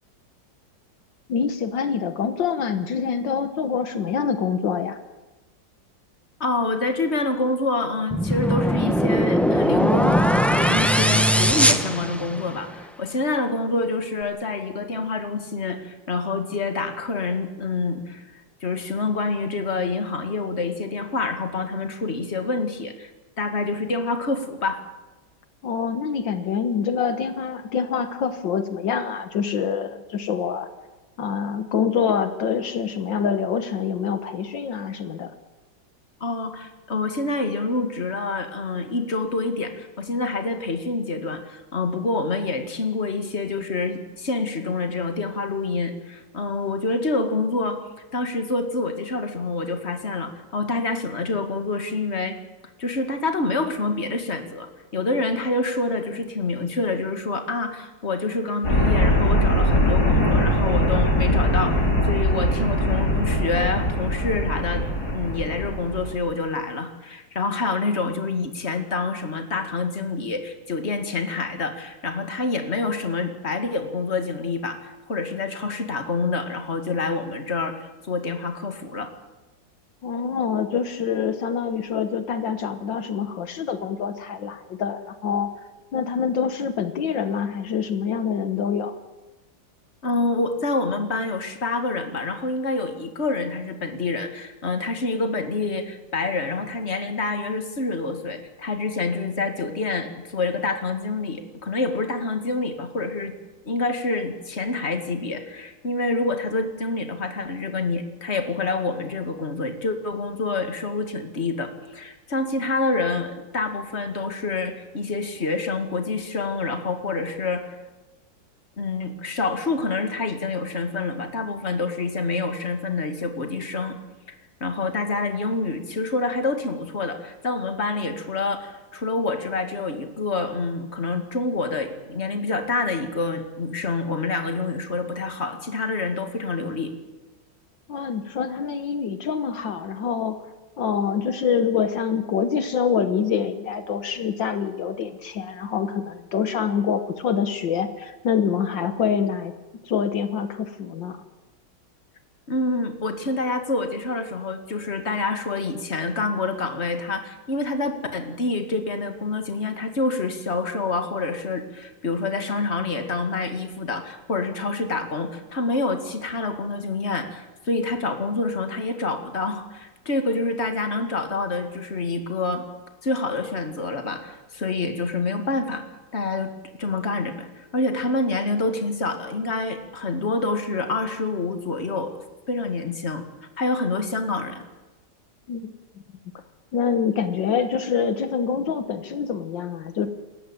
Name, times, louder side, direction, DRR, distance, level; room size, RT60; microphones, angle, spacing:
voice 1, 1.3-5.0 25.6-30.7 31.2-35.3 80.0-85.5 85.9-89.0 137.9-140.4 140.8-149.5 149.8-151.2 185.5-185.7 186.7-190.1, left 7 dB, 75° left, 10 dB, 1.9 m, -25 dB
voice 2, 6.4-18.2 18.6-23.1 23.4-24.8 36.2-47.8 48.1-52.4 52.8-61.8 62.0-64.9 65.1-79.1 90.0-103.3 103.6-117.7 118.8-124.0 124.6-136.9 152.5-172.6 173.0-175.8 176.1-176.5 176.8-182.1 182.5-183.2 183.6-184.6, left 3 dB, 35° left, 7 dB, 2.3 m, -27 dB
sound 1, 8.1-12.7, equal, ahead, 0.6 m, -20 dB
sound 2, 58.6-66.1, equal, 55° left, 4.9 m, -21 dB
28.0 x 14.0 x 9.0 m, 1.1 s
omnidirectional pair, 2.0 m